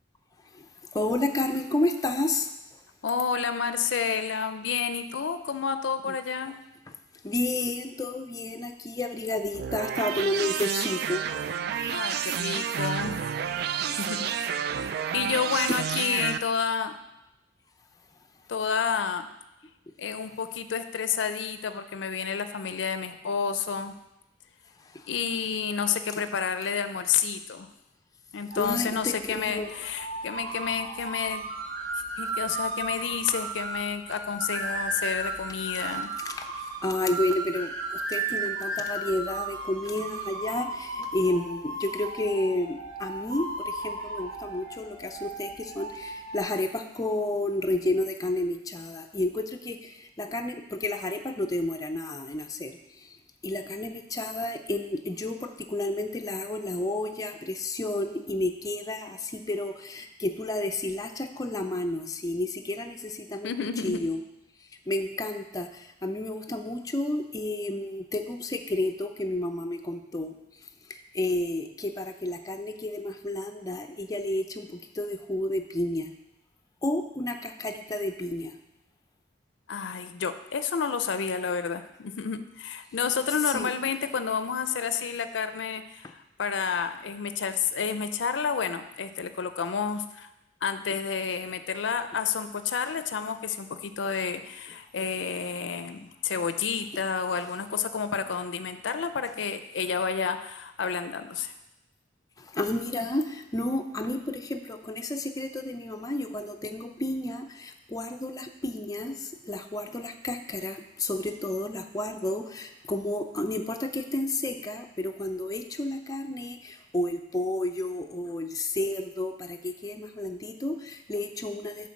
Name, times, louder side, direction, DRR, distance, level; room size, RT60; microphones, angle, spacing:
voice 1, 0.9-2.5 7.2-11.3 13.9-14.0 15.3-15.4 24.9-25.1 28.5-29.7 35.7-36.5 36.8-53.2 53.4-63.5 63.8-64.2 64.9-70.3 70.9-76.1 76.8-78.5 83.5-83.7 102.4-121.9, left 2 dB, 20° left, 5 dB, 0.5 m, -31 dB
voice 2, 3.0-6.6 11.9-13.2 14.0-14.3 15.1-17.0 18.5-19.3 20.0-24.0 25.1-27.7 28.3-31.5 32.2-36.1 63.4-64.0 79.7-86.1 86.4-90.3 90.6-101.5, left 6 dB, 85° left, 10 dB, 0.5 m, -30 dB
sound 1, 9.5-16.4, right 8 dB, 60° right, 0.3 m, -30 dB
sound 2, 28.5-46.4, right 2 dB, 85° right, 1.2 m, -35 dB
6.8 x 4.4 x 6.4 m, 0.90 s
head